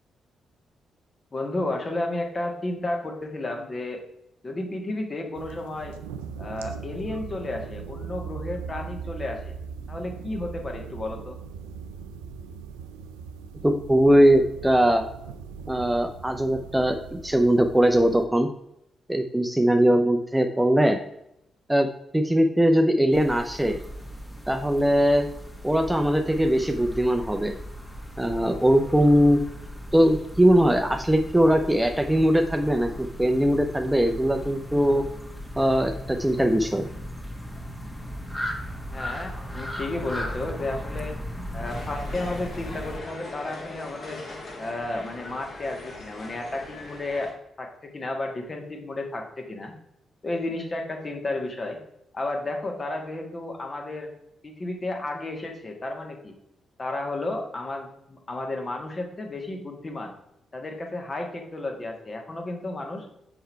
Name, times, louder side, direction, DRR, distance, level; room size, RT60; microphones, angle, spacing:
voice 1, 1.3-4.0 4.4-6.0 6.4-9.6 9.9-11.4 38.9-41.2 41.5-44.2 44.6-47.3 47.6-49.7 50.2-51.8 52.1-54.1 54.4-56.3 56.8-60.1 60.5-63.1, left 2 dB, 35° left, 3 dB, 1.6 m, -32 dB
sound 1, 5.4-18.3, right 6 dB, 85° right, 0.4 m, -39 dB
voice 2, 13.6-15.0 15.7-18.5 19.1-21.0 21.7-21.9 22.1-23.8 24.5-25.3 25.6-27.5 28.2-29.4 29.9-35.0 35.6-36.9, equal, 10° right, 5 dB, 0.6 m, -21 dB
sound 2, 23.1-43.0, equal, 15° left, 1.6 m, -37 dB
sound 3, 41.6-47.3, left 2 dB, 55° left, 1.9 m, -41 dB
6.6 x 4.5 x 4.5 m, 0.79 s
hypercardioid pair, 40°, 0 cm